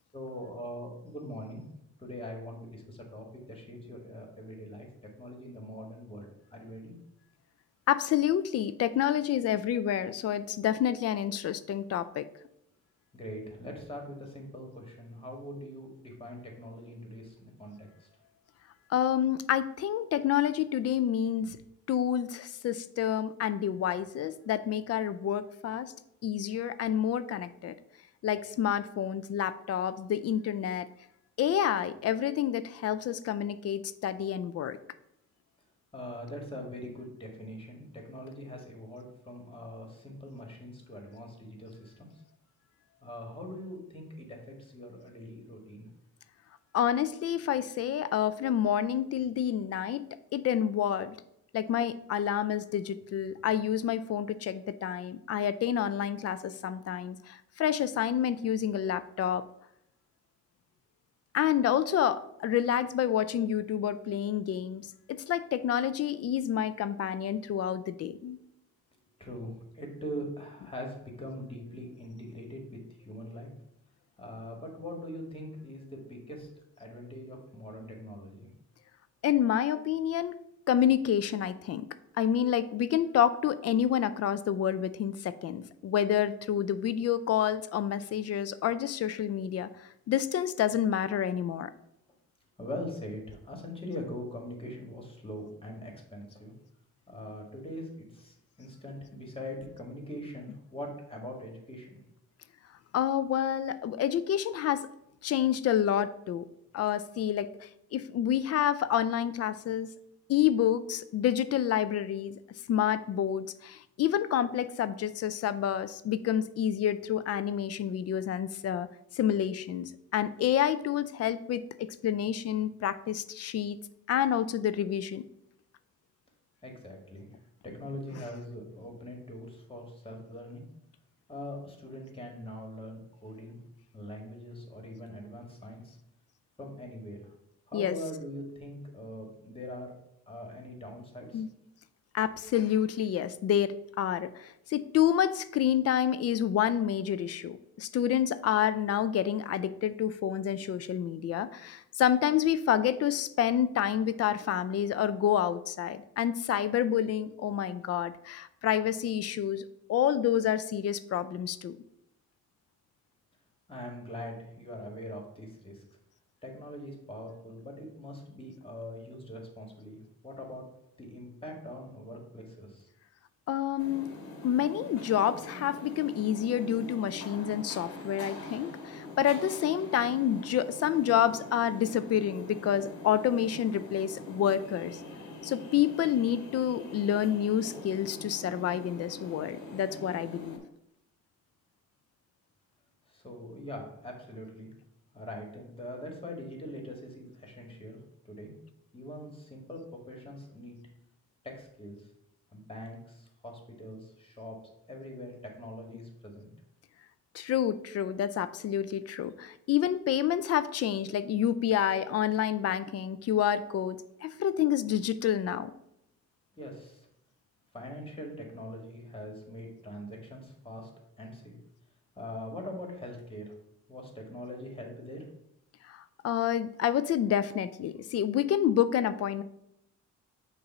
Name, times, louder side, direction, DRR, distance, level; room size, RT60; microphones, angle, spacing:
voice 1, 0.1-1.6 2.0-4.9 5.2-7.0 13.1-18.1 35.9-42.1 43.0-45.9 69.2-73.5 74.2-76.5 76.8-78.5 92.6-96.5 97.1-102.0 126.6-127.3 127.6-130.6 131.3-133.6 133.9-136.0 136.6-137.2 137.7-139.9 140.3-141.4 163.7-165.8 166.4-170.6 171.0-172.9 193.1-194.7 195.1-198.0 198.3-198.5 198.9-200.8 201.4-202.0 202.5-204.6 204.9-206.5 216.5-217.1 217.7-220.9 221.2-221.6 222.2-223.5 223.9-225.2, left 1 dB, 20° left, 2 dB, 1.7 m, -42 dB
voice 2, 7.9-12.3 18.9-21.6 21.9-25.9 26.2-27.8 28.2-30.9 31.4-34.8 46.7-51.2 51.5-59.4 61.3-68.4 70.6-70.7 79.2-80.4 80.7-81.9 82.2-91.7 102.9-104.9 105.2-106.5 106.7-109.9 110.3-112.4 112.7-118.9 119.1-123.8 124.1-125.2 128.1-128.2 137.7-138.1 141.3-141.5 142.1-161.8 173.5-174.1 174.4-185.0 185.4-190.6 207.3-215.7 225.9-229.4, left 10 dB, 55° left, 14 dB, 0.4 m, -28 dB
sound 1, 173.8-190.6, left 2 dB, 80° left, 1.4 m, -44 dB
6.8 x 2.7 x 5.4 m, 0.79 s
cardioid pair, 90°, 30 cm